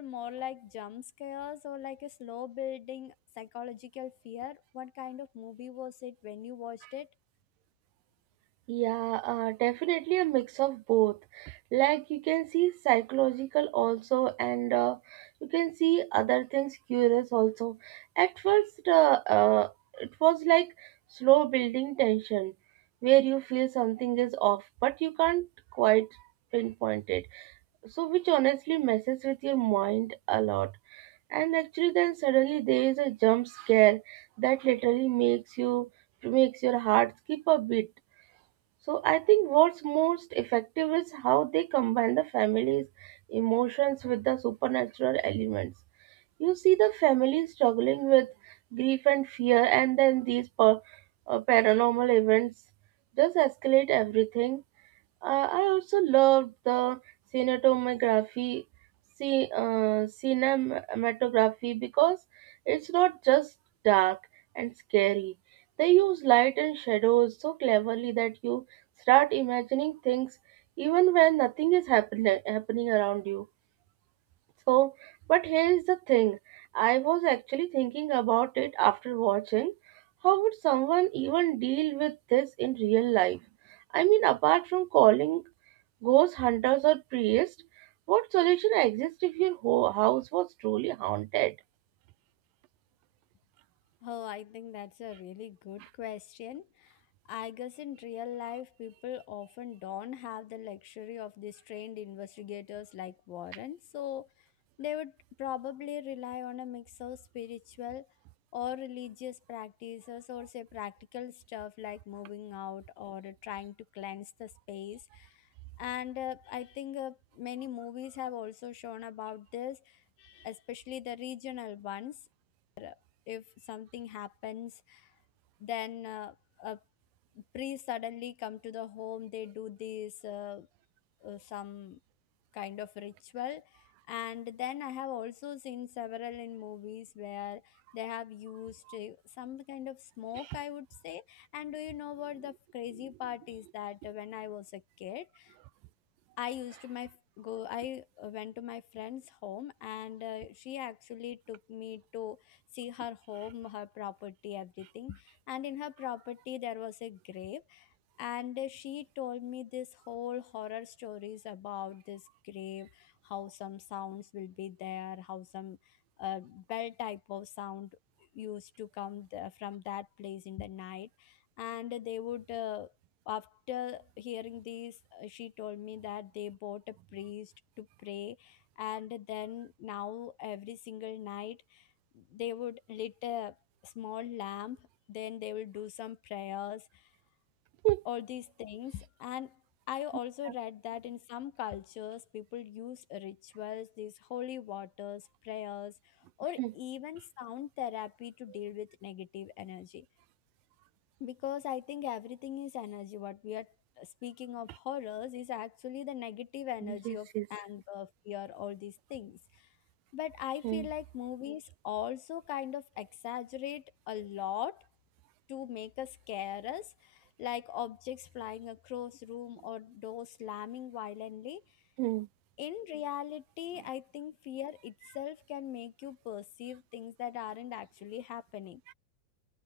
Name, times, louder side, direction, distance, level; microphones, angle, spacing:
voice 1, 0.0-7.1 94.0-97.0 97.3-104.3 104.8-105.1 105.4-108.1 108.5-115.3 115.8-122.2 122.8-123.0 123.3-125.1 125.6-126.8 127.4-130.7 131.2-132.0 132.5-145.6 146.4-157.9 158.2-165.8 166.2-167.9 168.3-172.9 173.3-177.5 177.8-181.9 182.1-183.6 183.8-184.8 185.1-187.0 188.1-189.6 189.9-195.9 196.4-200.1 201.2-209.7 210.1-214.8 215.5-221.6 222.6-228.8, left 12 dB, 85° left, 3.3 m, -40 dB
voice 2, 8.7-20.7 21.2-22.5 23.0-25.5 25.7-26.1 26.5-27.5 27.8-35.9 36.2-37.9 38.9-45.7 46.4-50.8 51.3-52.5 53.2-54.6 55.2-57.0 57.3-58.6 59.2-62.2 62.7-63.5 63.9-64.2 64.6-65.3 65.8-68.6 69.1-70.3 70.8-73.5 74.7-79.7 80.2-83.4 83.9-85.4 86.0-87.5 88.1-91.6 187.8-188.0 196.6-196.7 207.1-207.5 210.6-210.9 222.0-222.3, right 19 dB, 80° right, 2.3 m, -26 dB
omnidirectional pair, 4.0 m